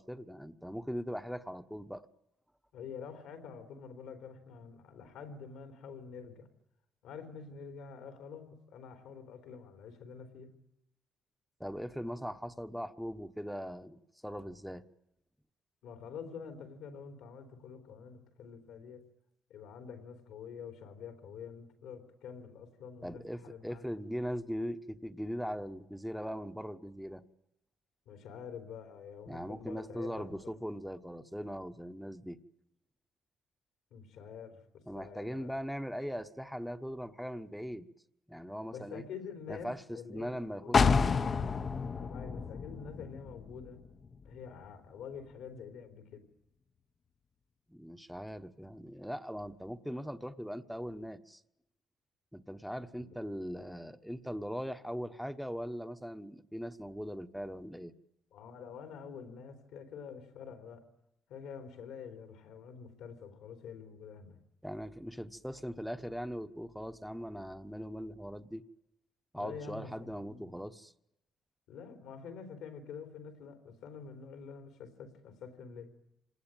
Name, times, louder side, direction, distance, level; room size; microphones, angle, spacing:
voice 1, 0.0-2.1 11.6-14.8 23.0-27.2 29.3-32.4 34.9-37.9 38.3-39.0 39.5-41.2 47.7-51.4 52.3-57.9 64.6-68.6 69.3-70.9, equal, ahead, 1.1 m, -40 dB
voice 2, 2.7-6.5 7.0-10.5 15.8-19.0 19.5-23.9 28.1-30.5 33.9-35.5 38.7-40.9 42.0-43.8 44.2-46.3 58.3-60.9 61.3-64.4 69.4-70.5 71.7-75.9, left 6 dB, 90° left, 3.7 m, -47 dB
sound 1, 40.7-44.5 44.8-44.9, left 5 dB, 40° left, 0.9 m, -30 dB
26.0 x 19.5 x 9.1 m
cardioid pair, 90°, 0 cm